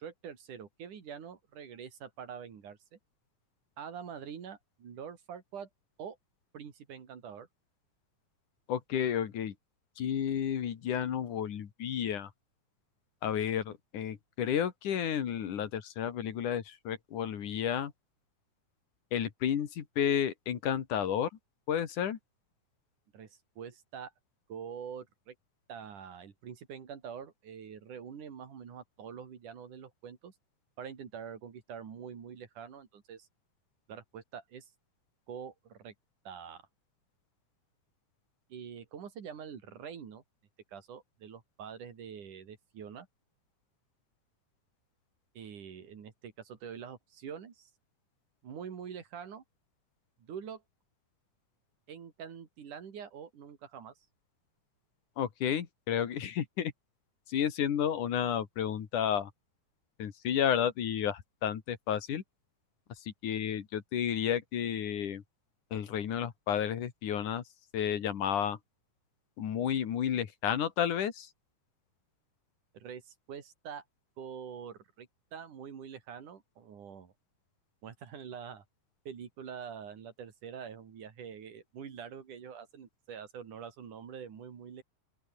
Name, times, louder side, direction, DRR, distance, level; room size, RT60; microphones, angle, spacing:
voice 1, 0.0-2.8 3.8-5.7 6.0-6.2 6.5-7.5 23.1-24.1 24.5-25.3 25.7-30.3 30.8-33.3 33.9-34.7 35.3-35.9 36.3-36.7 38.5-40.2 40.7-43.1 45.3-47.7 48.4-49.4 50.2-50.6 51.9-53.9 72.7-73.8 74.2-77.1 77.8-78.6 79.1-84.8, right 7 dB, 85° right, 4.4 m, -45 dB
voice 2, 8.7-9.5 10.0-12.3 13.2-17.9 19.1-21.3 21.7-22.2 55.2-56.7 57.3-59.3 60.0-62.2 63.2-65.2 65.7-67.4 67.7-68.6 69.4-71.3, left 9 dB, 85° left, 3.6 m, -31 dB
open air
omnidirectional pair, 3.5 m